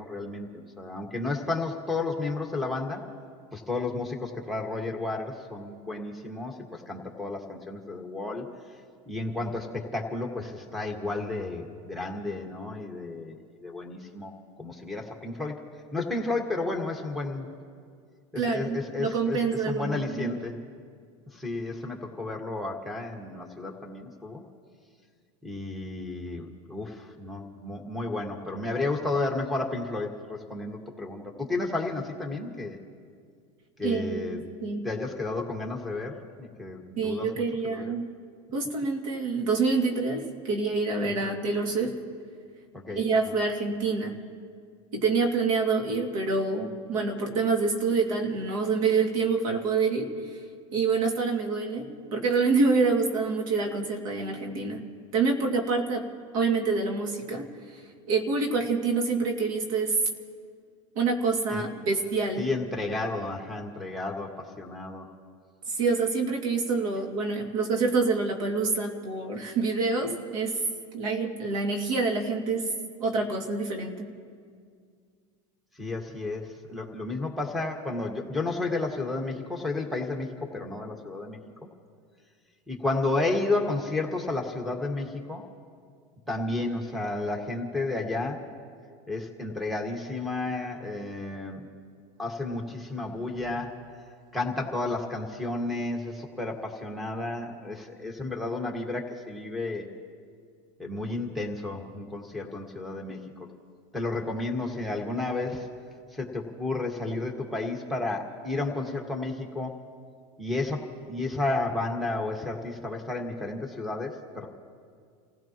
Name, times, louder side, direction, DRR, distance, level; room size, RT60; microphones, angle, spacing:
voice 1, 0.0-3.0 3.5-8.5 9.1-15.6 15.9-17.5 18.3-20.6 21.3-24.4 25.4-32.8 33.8-34.4 34.8-38.0 41.2-41.3 42.7-43.4 61.5-61.6 62.4-65.1 75.8-81.4 82.7-85.5 86.3-88.5 89.1-91.7 92.2-93.8 94.3-99.9 100.8-103.3 103.9-105.7 106.1-109.8 110.4-114.5, left 2 dB, ahead, -1 dB, 1.8 m, -32 dB
voice 2, 18.4-20.3 33.8-34.9 37.0-38.1 38.5-41.9 42.9-44.2 44.9-50.1 50.7-54.8 55.1-56.0 56.3-57.5 57.7-57.8 58.1-59.9 60.9-62.5 65.7-70.6 70.9-72.7 73.0-74.1, right 4 dB, 80° right, 2 dB, 2.4 m, -27 dB
29.5 x 16.0 x 3.0 m, 2.1 s
supercardioid pair, 125°, 17 cm